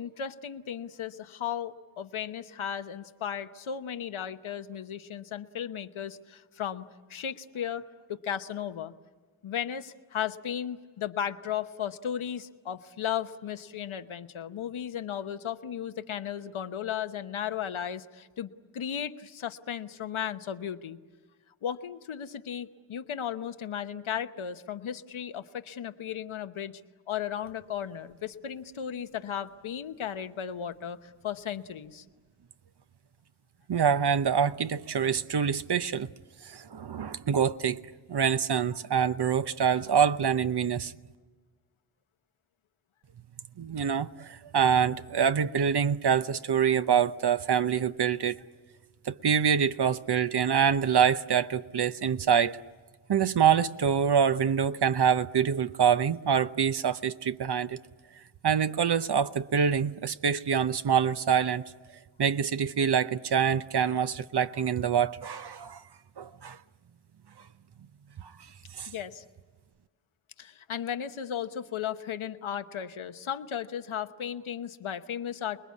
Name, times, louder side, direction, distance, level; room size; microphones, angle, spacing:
voice 1, 0.0-7.8 8.1-8.9 9.4-21.0 21.6-26.8 27.1-32.0 68.9-69.2 70.4-75.6, left 9 dB, 90° left, 1.1 m, -35 dB
voice 2, 33.7-36.1 36.4-37.8 38.1-40.9 43.6-48.4 49.1-52.6 53.1-57.8 58.4-61.7 62.2-65.8 66.2-66.6 68.8-68.9, right 7 dB, 55° right, 0.9 m, -25 dB
29.0 x 21.0 x 8.4 m
cardioid pair, 60°, 47 cm